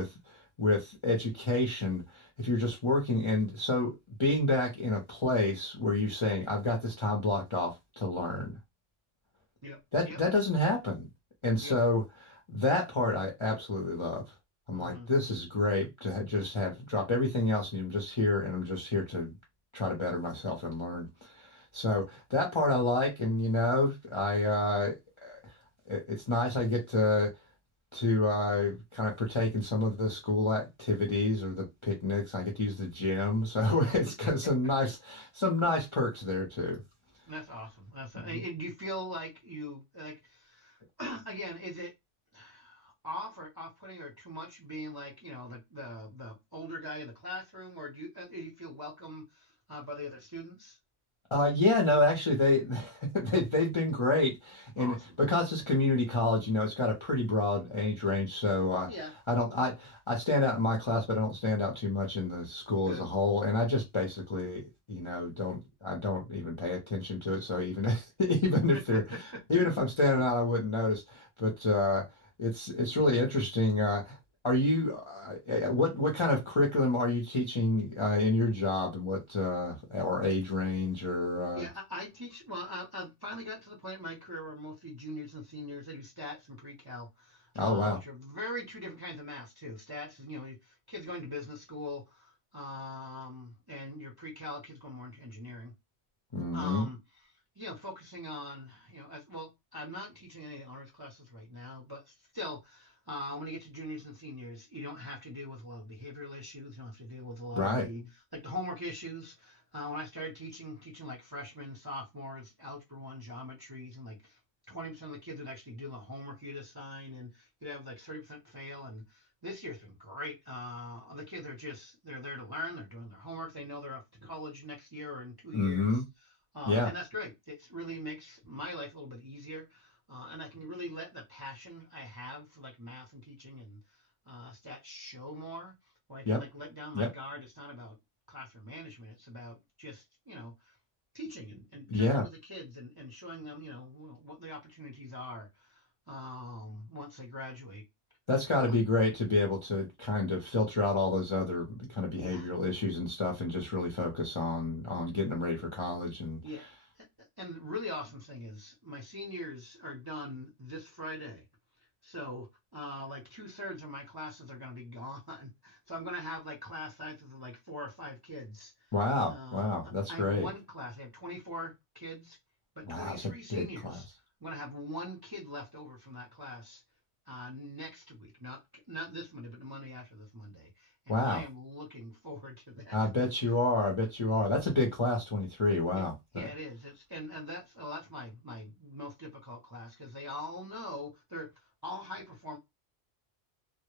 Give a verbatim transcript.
with, with education if you're just working. And so being back in a place where you're saying, I've got this time blocked off to learn, yeah. that, yeah. that doesn't happen. And yeah. so that part I absolutely love. I'm like, mm-hmm. this is great to have, just have drop everything else and I'm just here and I'm just here to try to better myself and learn. So that part I like, and you know, I uh, it, it's nice I get to to uh, kind of partake in some of the school activities or the picnics. I get to use the gym, so it's got some nice some nice perks there too. That's awesome. That's mm-hmm. awesome. Do you feel like you like again? Is it off or off-putting or too much being like, you know, the the, the older guy in the classroom, or do you do you feel welcome uh, by the other students? Uh, yeah, no, actually, they, they, they've been great. And awesome. Because it's community college, you know, it's got a pretty broad age range. So uh, yeah. I don't, I, I stand out in my class, but I don't stand out too much in the school Good. As a whole. And I just basically, you know, don't, I don't even pay attention to it. So even, even if they're, even if I'm standing out, I wouldn't notice. But uh, it's, it's really interesting. Uh, are you, uh, what, what kind of curriculum are you teaching uh, in your job, and what, uh, or age range, or? Uh... Yeah, I, I teach, well, I, I finally got to the point in my career where mostly juniors and seniors, I do stats and pre-cal. Oh, wow. Which are very two different kinds of math too. Stats is, you know, kids going to business school, um, and your pre-cal kids going more into engineering. Mm-hmm. Um, you know, focusing on, you know, as well, I'm not teaching any honors classes right now, but still, Uh, when you get to juniors and seniors, you don't have to deal with a lot of behavioral issues. You don't have to deal with a lot right. of the, like the homework issues. Uh, when I started teaching, teaching like freshmen, sophomores, algebra one, geometries, and like twenty percent of the kids would actually do the homework you'd assign, and you'd have like thirty percent fail. And this year's been great. Uh, the kids are just, they're there to learn. They're doing their homework. They know they're off to college next year or in two mm-hmm. years. Uh, yeah. And that's great. It really makes my life a little bit easier. Uh, and I can really let the passion I have for like math and teaching and uh, stats show more. Or I can yep. like let down my yep. guard. It's not about classroom management. It's about just, you know, teaching and, and yeah. with the kids and, and showing them, you know, what the opportunities are um, once they graduate. That's got to be great to be able to kind of filter out all those other kind of behavioral issues and stuff, and just really focus on on getting them ready for college. And yeah. And the really awesome thing is my seniors are done this Friday. So uh, like two thirds of my classes are going to be gone. So I'm going to have like class sizes of like four or five kids. Wow. Uh, wow. That's I great. Have one class. I have twenty-four kids, but wow, twenty-three seniors. Class. I'm going to have one kid left over from that class uh, next week. Not not this Monday, but the Monday after this Monday. And wow. I am looking forward to that. I bet you are. I bet you are. That's a big class, twenty-three. Wow. Yeah, it is. It's and, and that's oh, that's my, my most difficult class, because they all know they're all high perform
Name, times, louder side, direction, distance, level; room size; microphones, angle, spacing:
voice 1, 0.0-8.6 9.9-11.1 11.4-14.2 14.7-19.3 19.7-24.9 25.2-25.4 25.9-27.3 27.9-36.8 38.3-38.4 51.3-58.9 59.3-69.0 69.5-72.0 72.4-74.2 74.4-81.7 87.5-88.0 96.3-96.9 107.5-107.9 125.5-126.0 126.7-126.9 136.3-136.4 136.9-137.1 141.9-142.2 148.3-156.4 168.9-170.5 172.9-173.2 173.5-174.0 181.1-181.4 182.9-186.5, left 2 dB, 40° left, 0.4 m, -29 dB
voice 2, 9.6-10.2 11.6-11.8 14.7-15.1 33.7-34.1 37.3-41.9 42.3-50.8 54.8-55.2 58.9-59.1 62.8-63.1 68.7-69.0 70.1-70.2 81.5-95.7 96.5-97.0 97.6-114.4 114.7-126.0 126.5-133.8 134.3-135.7 136.1-138.0 138.3-140.7 141.1-145.8 146.1-147.9 148.6-148.7 152.1-152.5 156.4-156.6 157.0-161.4 162.0-162.5 162.7-168.7 169.3-172.4 172.8-174.0 174.4-176.8 177.3-178.6 178.9-183.0 184.2-184.3 185.9-186.1 186.3-191.5 191.8-192.6, left 1 dB, 30° right, 0.5 m, -42 dB
2.1 x 2.0 x 2.9 m
omnidirectional pair, 1.2 m